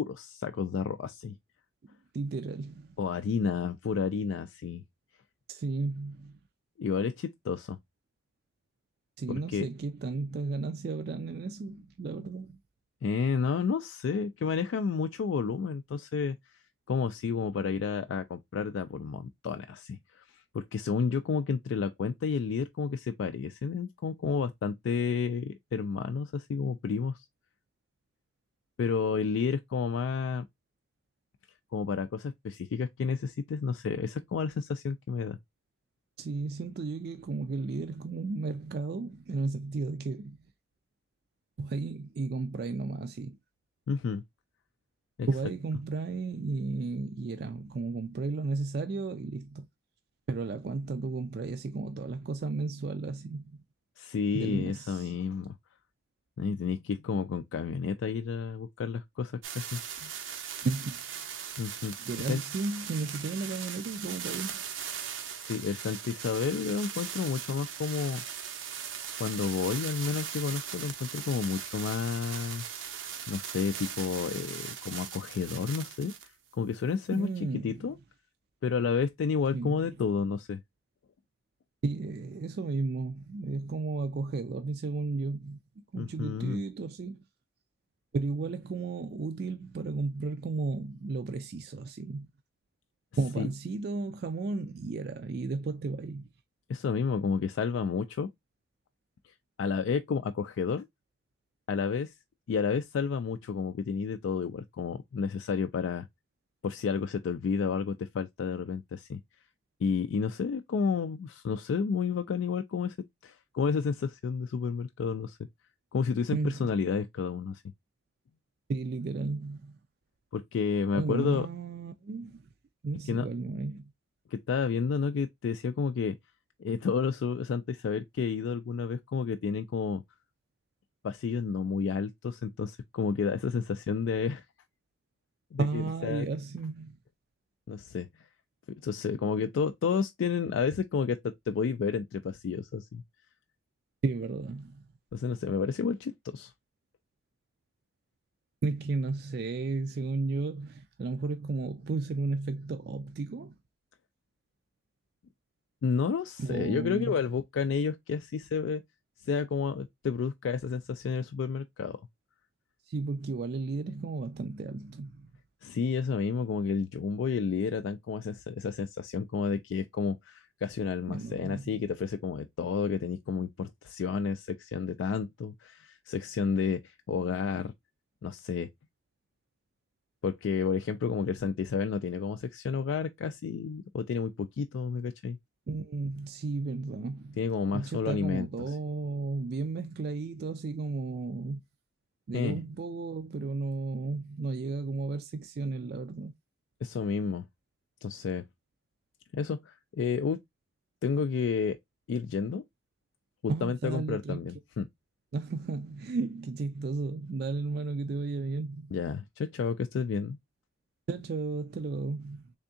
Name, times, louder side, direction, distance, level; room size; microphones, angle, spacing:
voice 1, 0.0-1.4 3.0-4.8 6.8-7.8 9.3-9.7 13.0-16.4 16.9-27.2 28.8-30.5 31.7-35.4 43.9-44.2 45.2-45.3 54.0-55.6 56.4-60.1 61.6-62.4 65.3-68.2 69.2-72.6 73.3-76.1 76.5-77.3 77.6-78.0 78.6-80.6 86.0-86.6 93.4-93.5 96.7-98.3 99.6-100.9 101.7-102.1 102.5-106.1 106.6-109.2 109.8-113.0 113.2-115.4 115.9-117.6 120.3-121.5 123.1-123.3 124.3-126.2 126.6-130.0 131.0-134.4 135.5-136.3 137.7-138.3 138.8-143.0 145.1-146.5 155.8-158.8 159.2-162.0 165.6-177.7 178.2-178.7 180.2-185.4 187.4-188.8 192.3-192.6 196.8-197.4 198.0-198.4 199.3-200.4 201.0-201.8 202.1-202.6 203.6-204.9 208.9-210.4, left 6 dB, 85° left, 0.3 m, -31 dB
voice 2, 2.1-2.9 5.5-6.3 9.2-12.6 36.2-40.4 41.6-43.4 45.3-49.7 50.3-53.6 54.3-55.1 60.6-61.0 62.0-64.6 77.1-77.8 79.5-79.9 81.8-85.6 85.9-87.2 88.1-92.3 93.2-96.3 116.3-116.7 118.7-119.7 120.9-122.4 122.8-123.9 135.6-137.0 144.0-144.8 148.6-153.6 156.4-157.1 162.9-165.3 171.1-171.7 185.7-187.4 187.7-191.6 192.3-196.3 203.5-204.4 205.3-208.9 211.1-212.5, right 3 dB, 55° right, 0.3 m, -33 dB
Cigarette Lighter + Sparkler, 59.4-76.3 77.1-77.2, right 8 dB, 90° right, 0.7 m, -39 dB
3.5 x 3.5 x 2.6 m
head